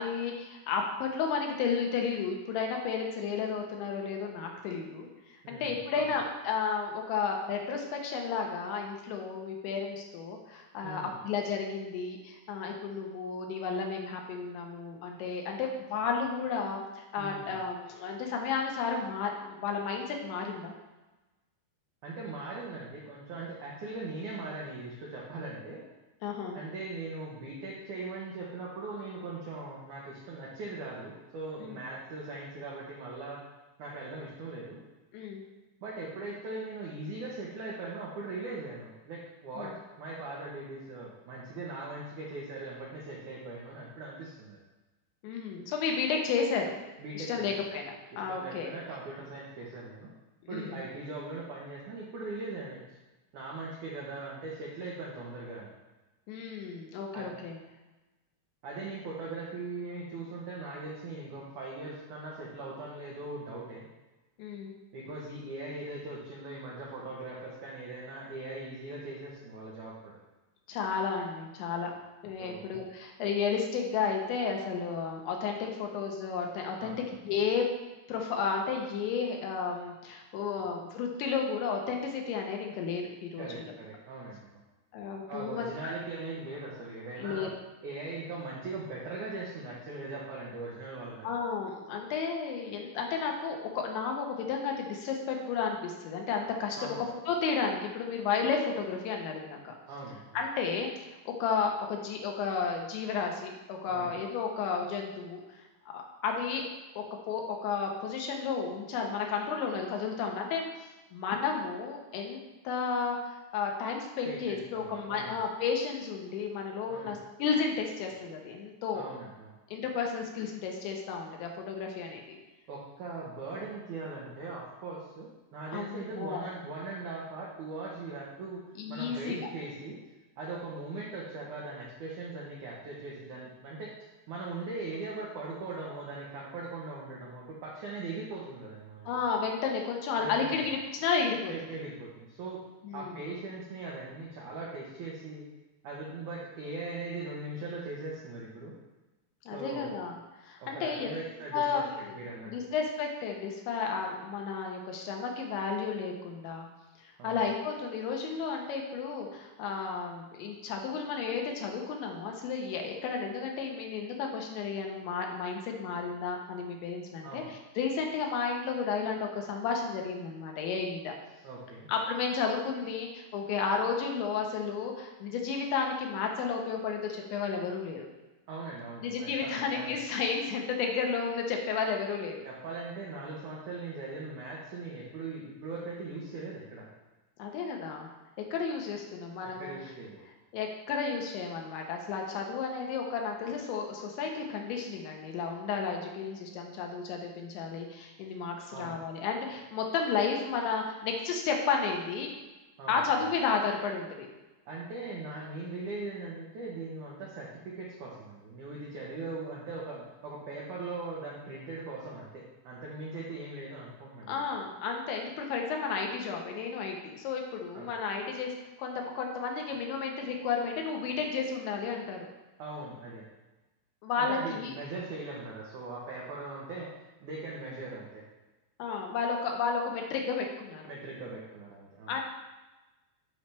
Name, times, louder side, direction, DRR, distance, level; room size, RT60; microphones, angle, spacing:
voice 1, 0.0-5.1 5.5-20.7 26.2-26.6 31.6-31.8 35.1-35.4 39.6-39.7 45.2-46.8 47.1-48.7 50.4-50.8 56.3-57.6 64.4-64.8 70.7-71.9 72.2-77.0 77.2-77.6 78.1-83.7 84.9-85.9 87.2-87.5 91.2-97.0 97.3-99.7 100.3-105.4 105.9-106.6 107.0-110.7 111.1-112.4 112.6-119.1 119.7-122.2 125.7-126.5 128.8-129.5 139.1-141.5 142.8-143.2 149.5-151.2 151.5-152.2 152.4-156.7 157.0-171.1 171.9-178.1 179.0-182.4 187.4-188.1 188.5-189.7 190.5-202.3 202.9-204.3 214.3-222.3 224.0-224.7 228.8-230.8 232.1-232.2, left 5 dB, 80° left, 2 dB, 3.3 m, -32 dB
voice 2, 5.4-6.1 10.8-11.1 17.2-17.6 22.0-25.8 26.5-33.4 33.8-34.8 35.8-39.7 40.0-44.6 47.0-47.6 48.3-50.1 50.5-52.8 53.3-55.7 57.1-57.3 58.6-63.9 64.9-70.2 72.4-72.7 76.8-77.0 83.4-84.5 85.3-87.5 87.8-91.4 96.8-97.0 99.8-100.4 103.9-104.1 114.2-115.3 116.9-117.2 118.9-119.6 122.7-128.6 128.9-130.0 130.4-133.9 134.3-139.2 140.2-140.6 141.5-142.6 142.9-145.5 145.8-148.7 149.5-149.9 150.6-152.5 157.2-157.4 167.2-167.5 171.4-171.9 178.5-179.9 182.4-186.9 189.4-190.2 198.7-198.9 202.8-203.2 204.6-207.5 207.7-214.5 217.7-217.9 222.6-223.3 224.2-226.9 227.2-228.2 230.9-232.2, right 3 dB, 90° right, -4 dB, 1.7 m, -40 dB
11.5 x 5.6 x 3.4 m, 1.1 s
omnidirectional pair, 5.4 m